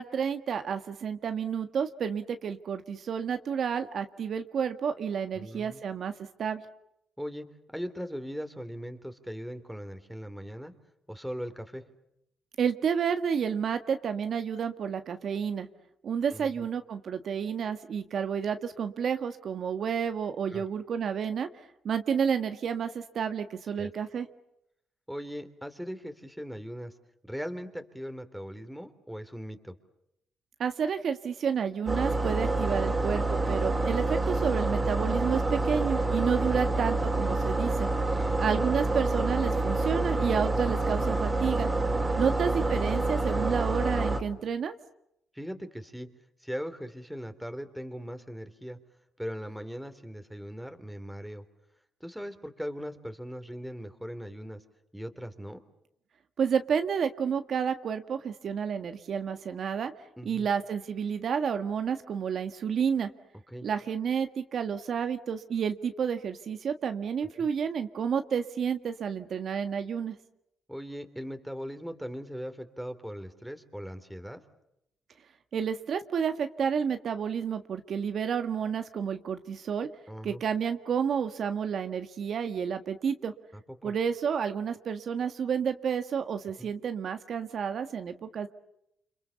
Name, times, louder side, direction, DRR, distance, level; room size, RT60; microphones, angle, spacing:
voice 1, 0.0-6.1 6.4-6.6 12.6-15.7 16.0-21.5 21.8-24.3 30.6-37.9 38.4-41.7 42.2-44.7 56.4-59.9 60.2-63.1 63.6-70.2 75.5-79.9 80.2-83.3 83.8-88.5, right 7 dB, 60° right, 8 dB, 1.7 m, -30 dB
voice 2, 5.3-5.8 7.2-10.7 11.1-11.8 16.3-16.7 20.5-20.6 23.8-23.9 25.1-26.9 27.3-29.7 36.4-36.6 38.1-38.4 41.9-42.3 45.3-46.1 46.4-48.8 49.2-51.4 52.0-54.6 54.9-55.6 60.2-60.5 63.5-63.7 67.4-67.5 70.7-74.4 80.1-80.4 83.5-83.9 86.6-86.7, equal, ahead, 9 dB, 3.3 m, -39 dB
sound 1, 31.9-44.2, right 2 dB, 20° right, 4.2 m, -27 dB
29.5 x 26.5 x 7.0 m, 0.81 s
cardioid pair, 95°, 0 cm